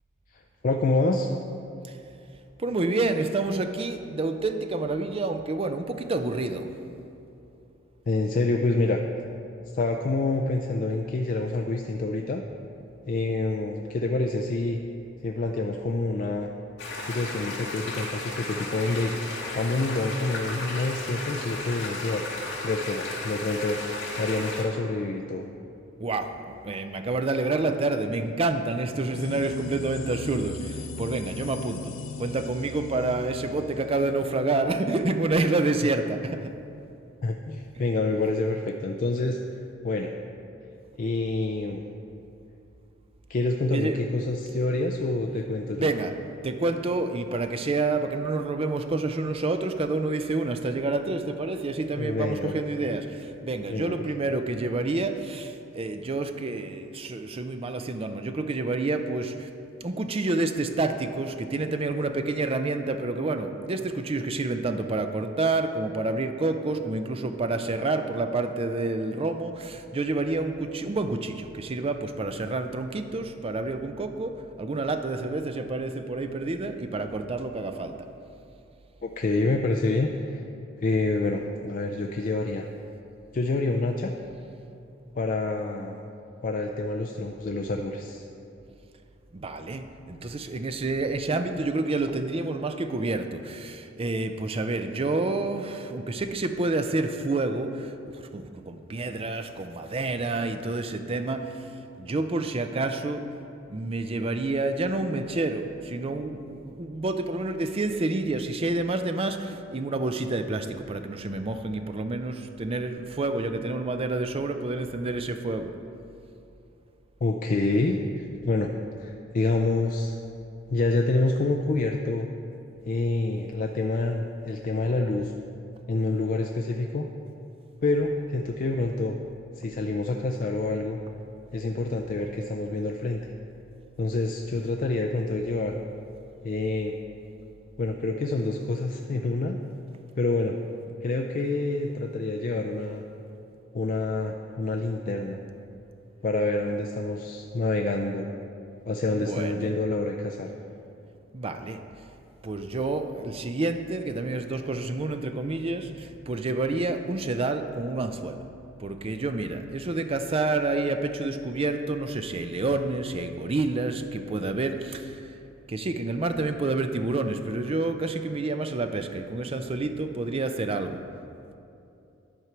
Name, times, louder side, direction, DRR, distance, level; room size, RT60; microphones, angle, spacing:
voice 1, 0.3-1.3 8.1-9.0 9.7-12.4 13.1-14.8 15.2-16.5 17.1-19.1 19.5-22.3 22.6-25.4 37.2-39.4 39.8-40.1 41.0-41.8 43.3-45.9 52.0-52.5 53.7-54.1 79.0-80.4 80.8-82.6 83.3-84.1 85.2-86.1 86.4-88.3 117.2-118.7 119.0-120.2 120.7-122.3 122.9-125.3 125.9-127.1 127.8-129.2 129.6-131.0 131.5-133.2 134.0-135.8 136.4-136.9 137.8-139.6 140.2-140.6 141.0-143.0 143.7-145.4 146.2-148.3 148.9-150.5, left 2 dB, 45° left, 3 dB, 0.4 m, -27 dB
voice 2, 2.6-6.9 26.0-36.6 43.7-44.0 45.7-46.1 46.4-59.5 59.8-78.0 89.3-101.7 102.0-103.2 103.7-115.8 149.1-149.7 151.3-151.8 152.4-158.5 158.8-165.3 165.7-171.0, right 2 dB, 30° right, 8 dB, 0.4 m, -28 dB
sound 1, 16.8-24.6, left 2 dB, 60° left, 2.2 m, -34 dB
sound 2, 29.1-34.4, left 2 dB, 90° left, 0.6 m, -37 dB
11.0 x 4.5 x 6.0 m, 2.6 s
head